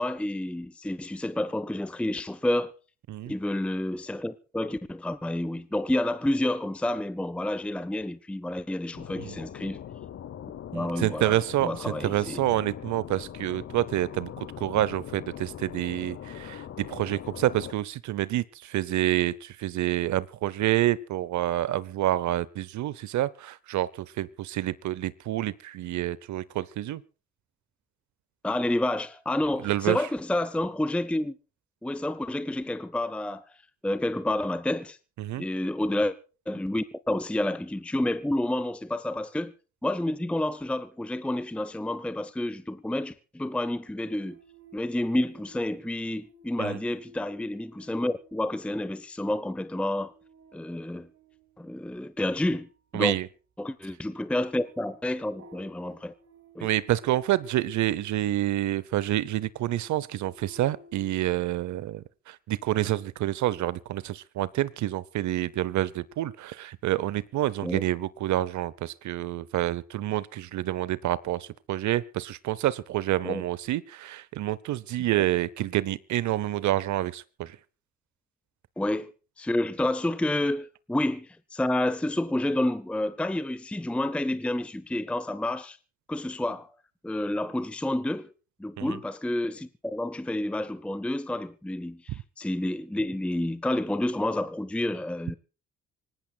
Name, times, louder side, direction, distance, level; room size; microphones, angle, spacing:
voice 1, 0.0-2.7 3.3-9.8 10.7-11.4 11.6-12.4 28.4-31.3 31.8-33.4 33.8-35.0 35.4-36.2 36.5-39.5 39.8-44.4 44.7-50.1 50.5-51.1 51.6-52.7 52.9-53.2 53.6-56.1 56.5-56.7 67.6-67.8 73.2-73.4 78.8-85.8 86.1-86.7 87.0-88.3 88.6-95.3, left 1 dB, 5° left, 0.7 m, -29 dB
sound 1, 8.9-17.7, left 10 dB, 50° left, 0.8 m, -41 dB
voice 2, 10.7-27.0 29.6-30.1 35.2-35.4 46.6-46.8 52.9-53.3 56.6-77.6 88.8-89.0, right 14 dB, 70° right, 0.7 m, -28 dB
sound 2, 44.0-59.2 59.8-61.2, right 2 dB, 55° right, 3.8 m, -55 dB
25.5 x 18.5 x 2.3 m
cardioid pair, 90°, 30 cm